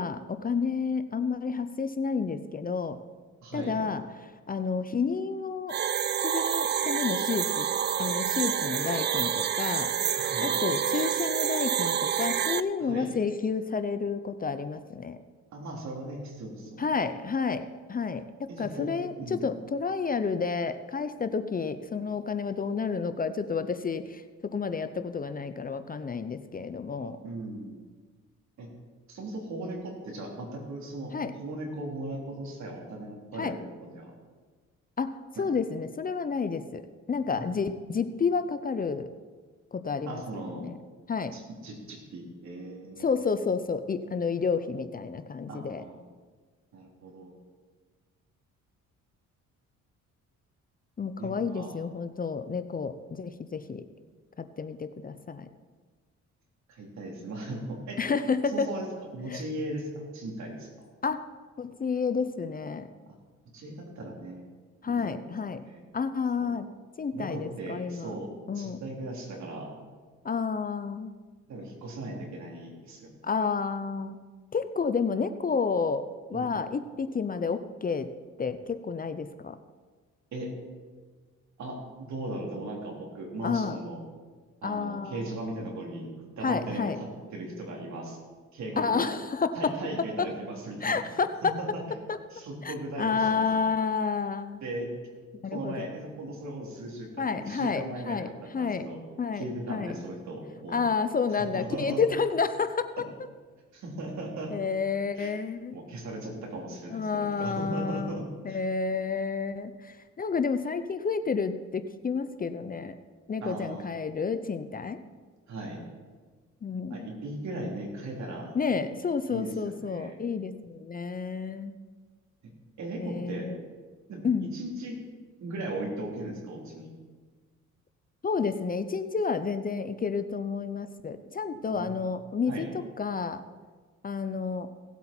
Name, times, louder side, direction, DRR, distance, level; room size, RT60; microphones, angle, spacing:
voice 1, 0.0-3.0 3.5-5.8 6.2-7.7 8.0-9.9 10.4-15.2 16.8-27.2 31.1-31.3 33.4-33.6 35.0-36.8 37.1-39.1 39.7-40.2 40.5-40.8 41.1-41.4 43.0-45.8 51.0-53.8 54.4-55.5 58.0-58.7 59.3-59.4 61.0-61.3 61.6-62.9 64.8-65.6 65.9-68.1 68.5-68.8 70.2-71.1 73.2-74.3 74.5-78.1 78.4-79.6 83.4-83.8 84.6-85.2 86.4-87.0 88.8-89.7 90.2-90.3 90.8-91.5 92.1-92.2 92.6-94.6 95.4-95.9 97.2-98.3 98.5-98.9 99.2-100.0 100.7-103.1 104.5-105.8 106.7-108.2 108.4-113.0 113.3-115.0 116.6-117.1 118.5-121.8 123.0-123.6 124.2-124.5 128.2-133.4 134.0-134.7, left 5 dB, 30° left, 11 dB, 0.6 m, -30 dB
voice 2, 3.4-3.8 10.2-10.5 12.8-13.1 15.5-16.9 18.5-18.9 19.2-19.5 27.2-27.8 28.6-28.7 29.1-34.1 35.4-35.5 37.1-37.7 40.1-40.6 41.3-43.2 45.5-46.0 46.7-47.3 51.2-51.8 56.7-58.0 58.5-58.9 59.1-60.7 63.1-63.2 63.5-64.4 64.9-65.3 65.7-65.8 66.4-66.5 67.1-68.3 68.5-69.7 71.5-73.1 76.3-76.6 80.3-80.5 81.6-84.0 84.6-88.2 88.5-89.1 89.6-91.0 91.6-91.8 92.3-93.6 94.6-94.9 95.5-99.0 99.4-100.8 101.5-102.0 103.7-104.5 105.2-105.3 105.7-108.6 113.4-114.0 115.5-115.8 116.9-118.9 119.3-120.1 122.8-123.5 124.1-124.3 124.5-125.0 125.4-126.9 131.5-132.0 132.5-132.7, right 2 dB, 65° right, -1 dB, 3.4 m, -38 dB
sound 1, 5.7-12.6, right 8 dB, 35° right, 0.4 m, -28 dB
17.5 x 8.2 x 4.4 m, 1.4 s
cardioid pair, 90°, 30 cm